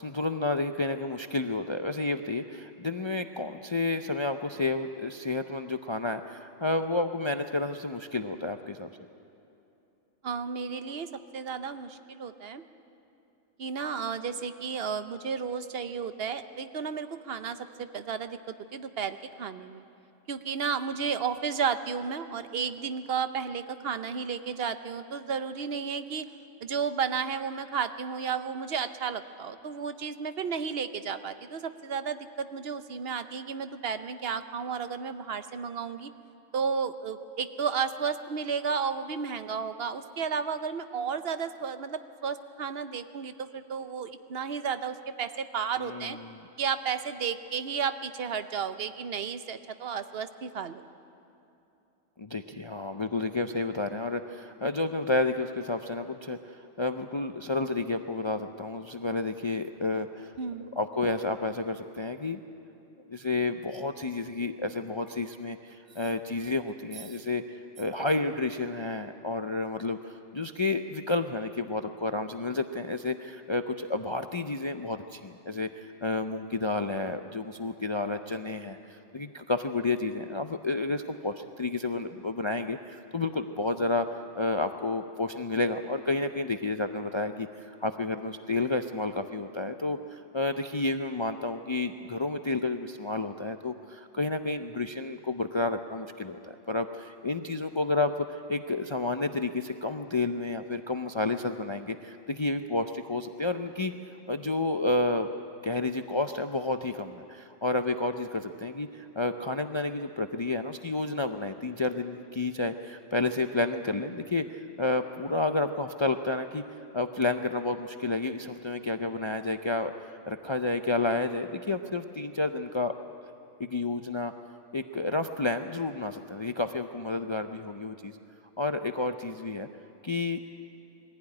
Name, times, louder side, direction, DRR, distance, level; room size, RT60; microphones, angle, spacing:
voice 1, 0.0-8.9 45.8-46.4 52.2-56.4 56.8-60.3 60.8-62.4 63.1-67.4 67.8-103.9 104.3-105.4 105.6-114.4 114.8-116.6 116.9-122.9 123.6-124.3 124.7-128.1 128.6-129.7 130.0-130.4, left 2 dB, 40° left, 7 dB, 0.4 m, -30 dB
voice 2, 10.2-12.6 13.6-19.8 20.3-26.3 26.6-36.1 36.5-46.2 46.6-50.8 60.4-60.7, right 6 dB, 55° right, 10 dB, 1.0 m, -33 dB
21.5 x 15.5 x 9.8 m, 2.9 s
omnidirectional pair, 1.3 m